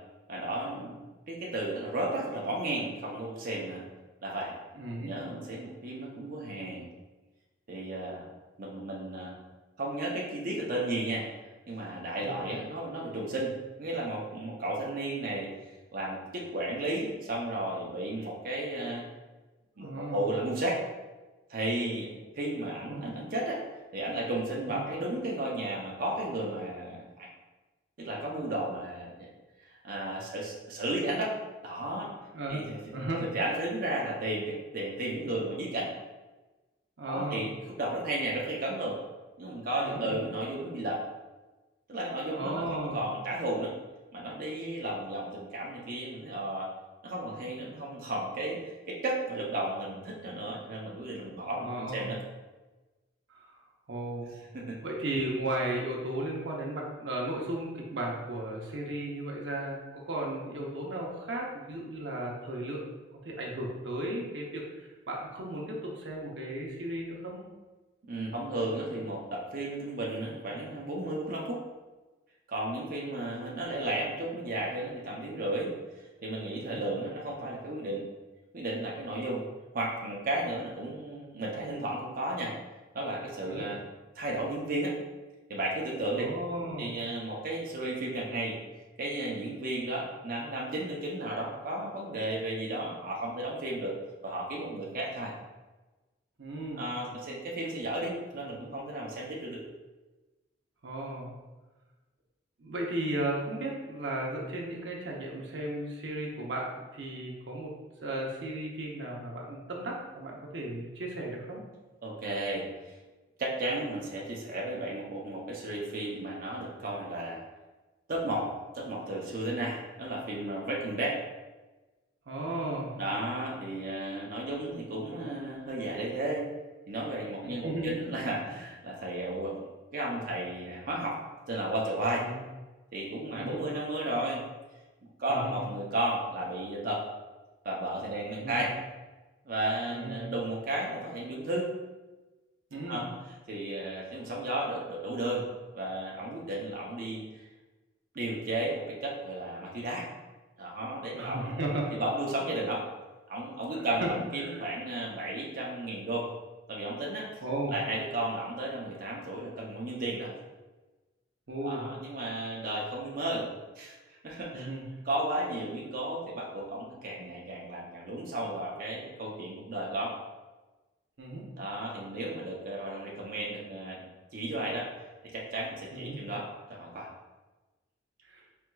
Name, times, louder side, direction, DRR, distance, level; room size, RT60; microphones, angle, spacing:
voice 1, 0.3-1.0 1.3-3.8 4.2-4.5 5.0-6.9 7.7-8.3 8.6-9.3 9.8-11.3 11.7-13.5 13.8-15.5 15.9-19.0 19.8-20.8 21.5-23.6 23.9-27.0 28.0-29.3 29.8-31.3 31.6-32.1 32.5-32.8 33.2-35.9 37.0-37.5 37.8-39.0 39.4-41.0 41.9-43.7 44.1-46.7 47.0-48.6 48.9-52.2 54.5-54.8 68.1-71.6 72.5-75.7 76.2-78.0 78.5-79.5 79.7-82.5 82.9-83.8 84.1-84.9 85.5-86.3 86.8-88.6 89.0-93.9 94.2-95.3 96.7-99.6 112.0-112.9 113.4-117.4 118.1-118.5 118.7-121.1 123.0-126.5 126.9-131.2 131.5-132.2 132.9-134.4 135.2-137.0 137.6-138.7 139.4-141.7 142.9-143.1 143.5-145.4 145.7-147.3 148.1-150.1 150.6-151.5 152.0-152.8 153.3-156.3 156.7-157.3 157.7-160.3 161.6-164.7 165.1-170.1 171.6-174.9 175.3-177.1, right 1 dB, 55° right, -3 dB, 0.6 m, -34 dB
voice 2, 4.7-5.2 12.2-12.4 19.8-20.3 22.9-23.1 24.7-24.8 32.3-32.6 32.9-33.3 37.0-37.4 39.8-40.3 42.3-43.0 51.6-52.1 53.3-53.6 53.9-54.3 54.8-62.8 63.2-67.4 76.6-76.8 83.5-83.7 86.2-86.9 96.4-96.9 100.8-101.3 102.6-107.7 108.0-111.6 122.3-123.0 125.1-125.2 127.4-127.9 132.2-132.4 133.3-133.6 135.3-135.5 138.4-138.7 139.9-140.3 142.7-143.1 151.1-151.9 153.7-154.1 154.4-154.6 157.4-157.8 161.5-161.9 164.5-164.9 171.2-171.5 175.9-176.2 178.2-178.4, right 1 dB, 90° right, -1 dB, 0.8 m, -35 dB
4.6 x 3.5 x 2.3 m, 1.2 s
head